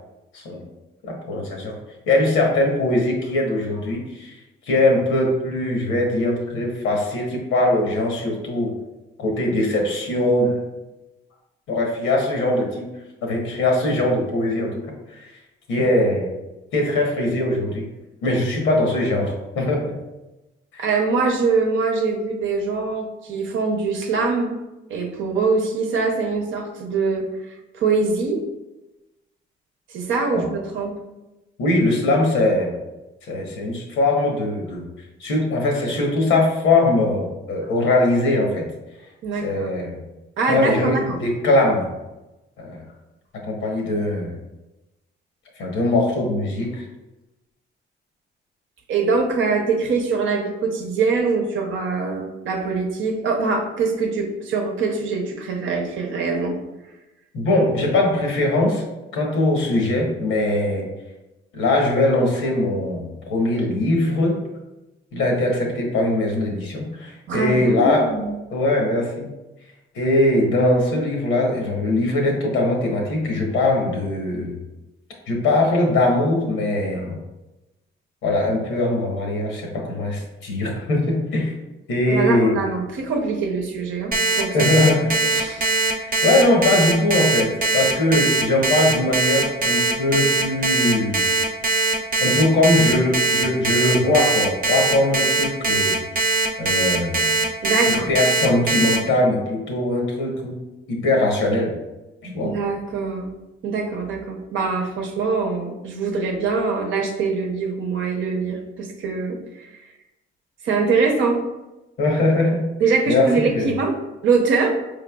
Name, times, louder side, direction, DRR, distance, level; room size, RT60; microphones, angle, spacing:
voice 1, 1.0-1.8 2.1-4.3 4.7-8.7 9.2-10.6 11.7-12.8 13.2-14.7 15.1-15.3 15.7-16.3 16.7-17.9 18.2-19.9 20.7-20.9 30.3-30.5 31.6-32.7 33.3-34.9 35.2-38.6 39.4-40.0 40.5-41.9 42.6-42.8 43.4-44.3 45.6-46.8 57.3-58.8 59.1-60.9 61.5-64.4 65.1-68.1 68.5-69.3 69.9-74.6 75.3-77.2 78.2-81.5 81.9-82.6 84.5-85.1 85.9-91.2 92.2-96.0 96.6-97.3 98.1-100.6 100.9-101.7 102.2-102.5 112.0-112.6 113.1-113.7, left 2 dB, 90° left, 0 dB, 1.0 m, -21 dB
voice 2, 20.8-24.5 24.9-27.3 27.7-28.4 29.9-30.9 39.2-39.7 40.4-41.2 48.9-56.6 67.3-68.4 82.1-84.7 85.3-85.7 97.6-98.1 102.4-103.3 103.6-109.7 110.6-111.4 112.8-114.0 114.2-114.7, right 4 dB, 75° right, 2 dB, 0.8 m, -23 dB
Alarm, 84.1-99.0, right 3 dB, 45° right, 0.6 m, -20 dB
4.9 x 3.2 x 2.3 m, 1.0 s
cardioid pair, 90°, 20 cm